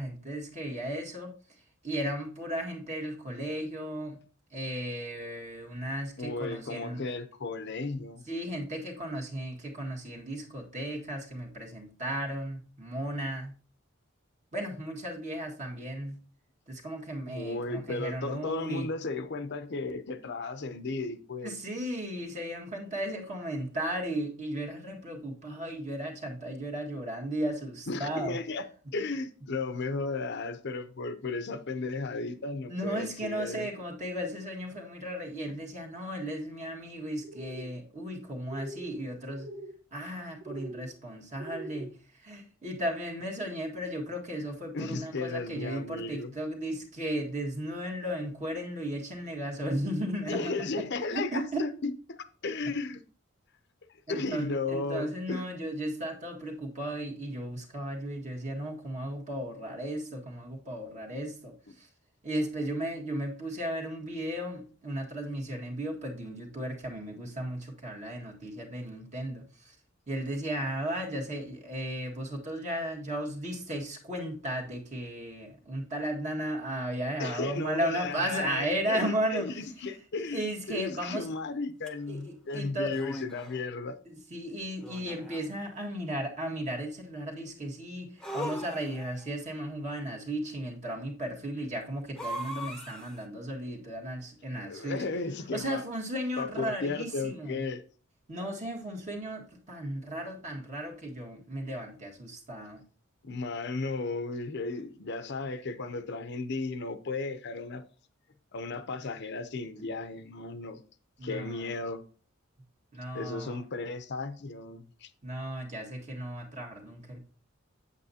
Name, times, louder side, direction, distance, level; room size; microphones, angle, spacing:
voice 1, 0.0-1.3 1.8-4.2 4.5-7.0 8.3-13.5 14.5-16.2 16.7-18.9 21.4-28.4 32.7-39.5 39.9-50.9 51.1-51.7 52.6-52.7 54.1-61.9 62.2-69.8 70.1-79.6 80.3-81.3 82.1-83.0 84.1-95.0 95.5-97.7 98.3-102.8 111.2-111.8 112.9-113.6 115.2-117.2, right 1 dB, 35° right, 1.7 m, -35 dB
voice 2, 6.2-8.2 17.3-21.6 27.9-28.6 28.9-33.7 44.7-46.3 50.3-53.0 54.1-55.4 77.2-84.0 94.6-95.8 96.4-97.8 103.2-107.8 108.5-110.8 111.2-112.0 113.1-115.1, left 3 dB, 55° left, 0.7 m, -35 dB
sound 1, 37.2-37.7 38.5-39.0 39.2-39.7 40.4-40.9 41.4-41.9, right 2 dB, 70° right, 1.9 m, -42 dB
sound 2, 81.9-82.0 82.9-83.6 84.8-85.6 88.2-89.3 92.2-93.2, equal, 5° left, 0.9 m, -39 dB
8.2 x 8.0 x 2.8 m
head